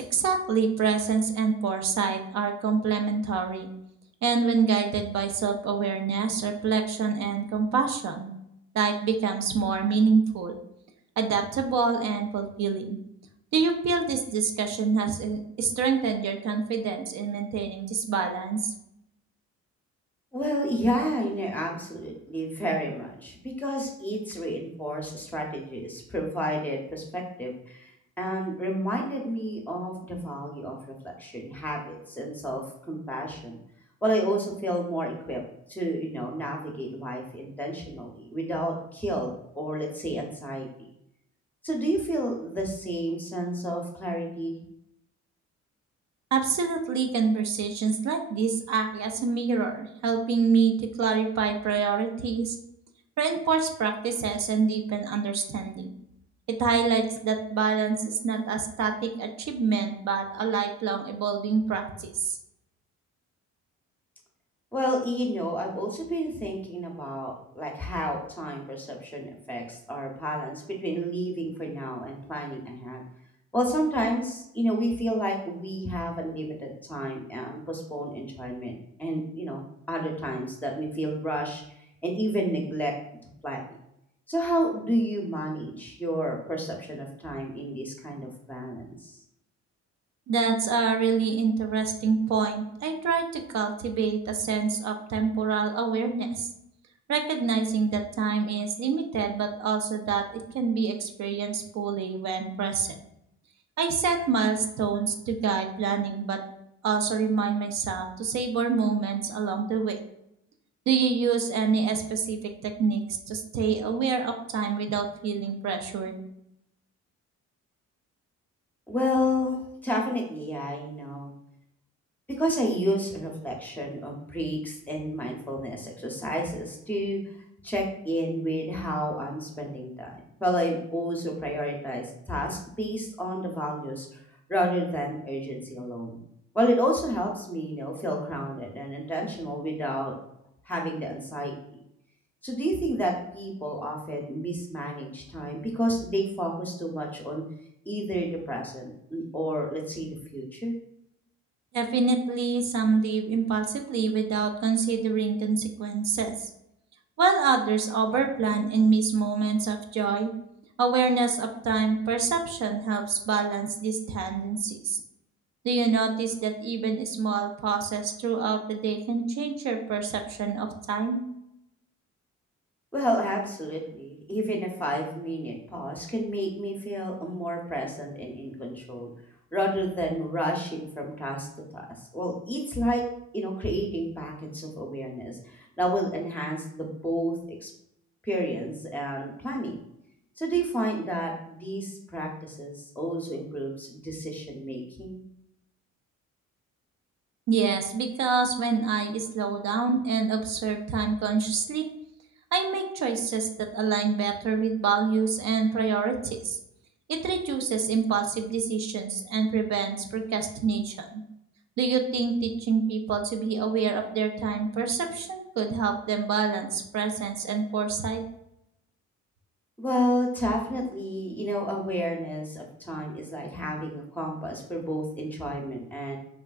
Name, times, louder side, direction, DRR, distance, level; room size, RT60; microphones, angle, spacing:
voice 1, 0.0-3.7 4.2-8.4 8.7-10.5 11.2-13.0 13.5-18.7 46.3-52.6 53.2-55.9 56.5-62.4 90.3-96.5 97.1-103.0 103.8-106.4 106.8-110.0 110.9-116.2 151.7-156.5 157.2-160.3 160.8-165.0 165.6-171.2 197.5-201.9 202.5-206.6 207.1-211.2 211.8-218.2, right 5 dB, 60° right, 5 dB, 0.5 m, -26 dB
voice 2, 20.3-27.9 28.2-33.6 34.0-35.4 35.7-39.3 39.5-40.7 41.6-44.6 64.7-73.0 73.5-81.6 82.0-82.9 83.4-83.6 84.3-89.2 118.9-121.3 122.4-127.2 127.6-134.1 134.5-136.2 136.5-140.1 140.7-141.6 142.4-147.4 147.9-150.8 172.9-179.1 179.5-181.5 181.7-183.0 183.3-187.7 188.2-189.8 190.4-195.2 219.8-226.2, equal, 5° left, 0 dB, 0.7 m, -30 dB
3.1 x 2.4 x 2.3 m, 0.78 s
cardioid pair, 90°, 30 cm